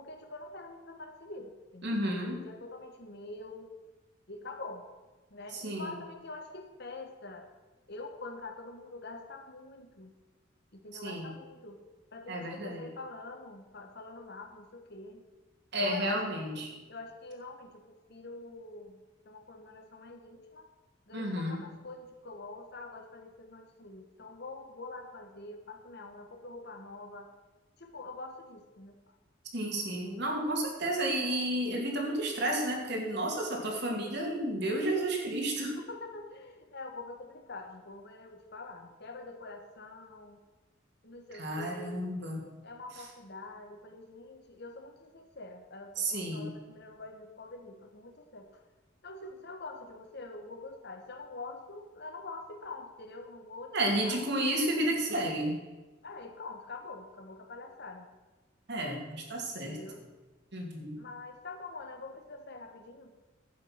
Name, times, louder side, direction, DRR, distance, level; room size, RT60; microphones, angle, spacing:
voice 1, 0.0-3.7 4.3-4.9 5.3-7.5 7.9-10.1 10.7-11.8 12.1-15.3 15.8-16.6 16.9-20.7 21.1-27.3 27.8-29.0 35.8-40.4 41.0-42.1 42.6-48.6 49.0-54.2 56.0-58.1 59.6-60.1 60.9-63.1, left 3 dB, 60° left, 5 dB, 1.5 m, -45 dB
voice 2, 1.8-2.4 5.5-6.0 11.0-11.3 12.3-12.8 15.7-16.8 21.1-21.6 29.5-35.7 41.3-42.5 46.0-46.5 53.7-55.6 58.7-59.8 60.5-61.0, right 1 dB, 60° right, 0 dB, 2.7 m, -32 dB
11.5 x 8.8 x 5.9 m, 1.2 s
head